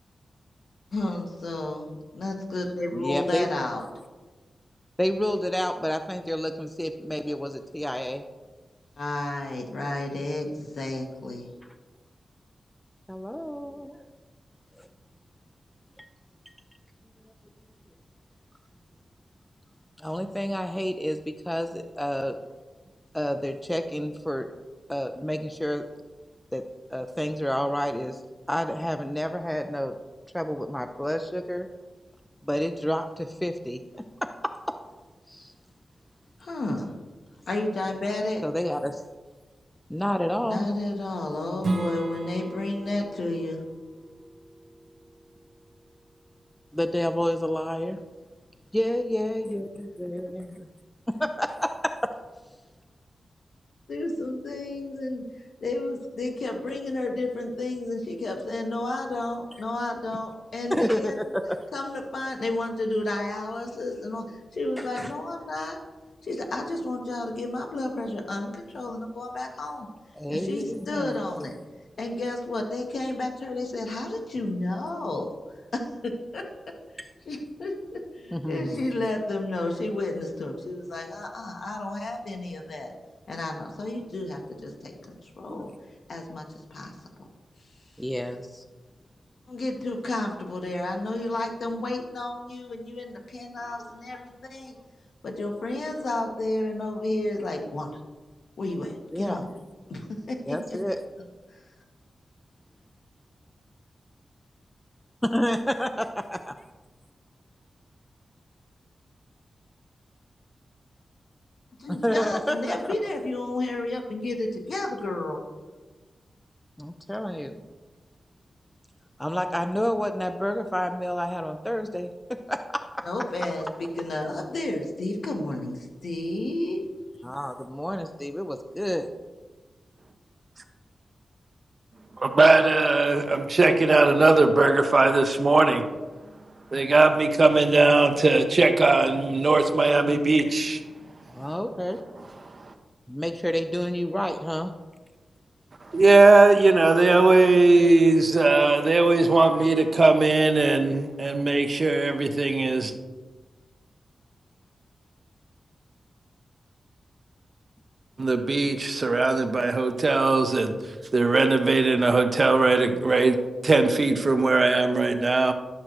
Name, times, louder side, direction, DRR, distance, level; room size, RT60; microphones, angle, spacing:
voice 1, 0.9-3.8 9.0-11.5 36.4-36.9 37.5-38.4 40.4-43.6 53.9-55.2 55.6-61.2 61.7-65.8 66.2-69.9 70.3-71.5 72.0-75.3 75.7-76.4 77.2-82.9 83.3-85.7 86.1-86.4 86.7-86.9 89.5-94.2 94.5-94.7 95.2-97.9 98.6-99.5 99.9-100.8 111.8-115.4 123.1-126.8, left 2 dB, 70° left, 1 dB, 1.2 m, -31 dB
voice 2, 2.9-3.5 5.0-8.2 13.1-14.0 14.8-14.9 16.0-16.1 20.0-22.4 23.1-24.5 24.9-25.9 26.5-28.2 28.5-30.0 30.3-31.7 32.4-33.8 34.2-34.8 35.3-35.5 38.4-39.0 39.9-40.7 46.7-48.0 48.7-50.7 51.1-52.1 60.7-61.6 64.8-65.1 70.2-71.1 77.0-77.1 78.3-78.8 85.5-85.6 88.0-88.6 99.1-99.4 100.5-101.0 105.2-106.5 111.9-112.9 116.8-117.5 119.2-123.1 127.2-129.1 141.3-142.0 143.1-144.7, equal, 5° left, 7 dB, 0.4 m, -29 dB
Strum, 41.6-46.8, right 2 dB, 75° right, 0.8 m, -36 dB
voice 3, 132.2-135.9 136.7-140.8 145.9-152.9 158.2-160.7 161.1-163.4 163.6-165.5, right 3 dB, 45° right, 6 dB, 0.7 m, -19 dB
11.5 x 6.3 x 3.0 m, 1.3 s
wide cardioid pair, 95°, 0 cm